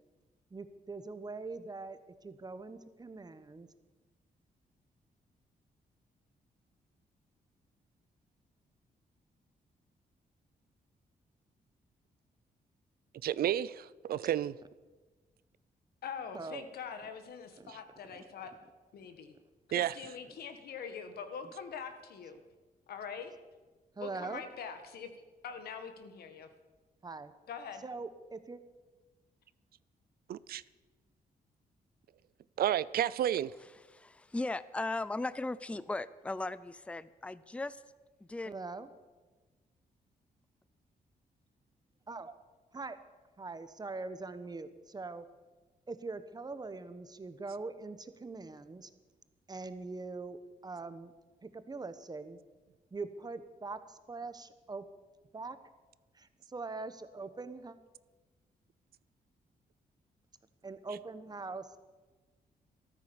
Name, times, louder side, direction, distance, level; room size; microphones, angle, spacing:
voice 1, 0.5-3.7 16.3-16.7 17.6-17.7 24.0-24.4 27.0-27.3 27.8-28.6 38.5-38.9 42.1-42.3 42.7-43.0 43.4-45.2 45.9-48.9 49.5-51.1 51.4-52.4 52.9-54.8 55.3-55.6 56.1-57.7 60.6-61.8, right 3 dB, 25° right, 1.1 m, -42 dB
voice 2, 13.2-14.6 19.7-19.9 30.3-30.6 32.6-33.5, right 11 dB, 75° right, 0.5 m, -31 dB
voice 3, 16.0-18.5 18.9-19.3 19.7-22.4 22.9-23.3 24.0-25.1 25.4-26.5 27.5-27.8, left 6 dB, 85° left, 1.7 m, -43 dB
voice 4, 33.9-37.8 38.2-38.5, left 2 dB, 10° left, 0.5 m, -37 dB
14.0 x 13.5 x 7.1 m
cardioid pair, 100°, 16 cm